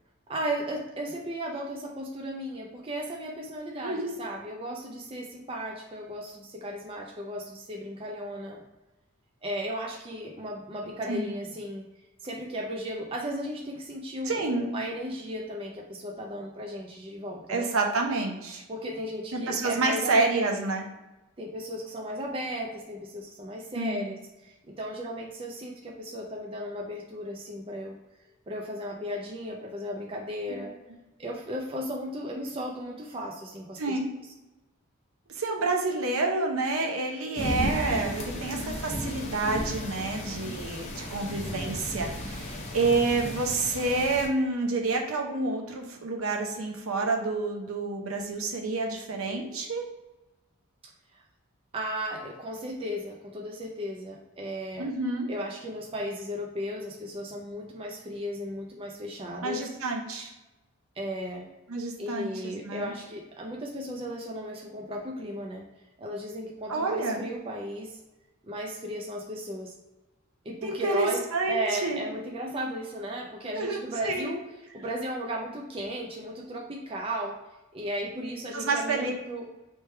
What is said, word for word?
Ah, eu eu eu sempre adoto essa postura minha, porque essa é a minha personalidade, Uhum. sabe. Eu gosto de ser simpática, eu gosto de ser carismática, eu gosto de ser brincalhona. Eh, eu acho que uma uma brincadeirinha, Sim. assim, sempre quebra o gelo. Às vezes a gente tem que sentir o o a Sim. energia também que a pessoa tá dando pra gente de volta, né. Exatamente. Porque tem gente Tem que pessoas é mais mais sérias, aberta, né. tem pessoas que são mais abertas, tem pessoas que são mais sérias. Hum. Então, geralmente, se eu sinto que a pessoa tá me dando uma abertura, assim, pra eu pra eu fazer uma piadinha, pra fazer uma brincadeira, eu eu f sou muito eu me solto muito fácil, assim, com as Sim. pessoas. Sim, o brasileiro, né, ele é ele tem essa facilidade, né, de de convivência. Eh, você, hum, diria que algum outro f lugar, assim, fora do do Brasil seria diferente? Ah, com certeza, com toda certeza. Eh, eu Uhum. acho que nos países europeus as pessoas são muito mais frias e muito mais Mais fechadas. distante. É, Mais distantes, e eu né. acho que há muitas pessoas relacionam isso com o próprio clima, né. Elas dizem que quanto mais Olha. frio o país, mais frias são as pessoas. E porque nós é é Interessante. muito engraçado isso, né, porque a gente do Sim. Brasil o Brasil é um lugar muito quente, muito tropical, e aí por isso a Pessoas gente é mais feli muito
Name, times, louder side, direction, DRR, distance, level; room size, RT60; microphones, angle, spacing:
voice 1, 0.3-8.6 9.4-11.9 12.2-17.7 18.7-20.3 21.4-28.0 28.5-30.7 31.2-34.0 51.1-51.2 51.7-54.9 55.3-59.7 61.0-61.5 62.0-65.6 66.0-68.0 68.4-69.7 70.4-71.2 71.5-74.4 74.7-77.4 77.7-79.5, equal, 25° right, 0 dB, 0.5 m, -35 dB
voice 2, 3.8-4.2 11.1-11.3 14.3-14.7 17.5-18.6 19.3-20.9 23.8-24.1 33.8-34.1 35.3-49.9 54.8-55.3 59.4-60.3 61.7-62.9 66.7-67.2 70.6-72.0 73.6-74.3 78.5-79.1, right 3 dB, 70° right, 2 dB, 0.7 m, -29 dB
sound 1, 37.4-44.3, equal, 30° left, 0.6 m, -34 dB
3.3 x 3.2 x 4.3 m, 1.0 s
head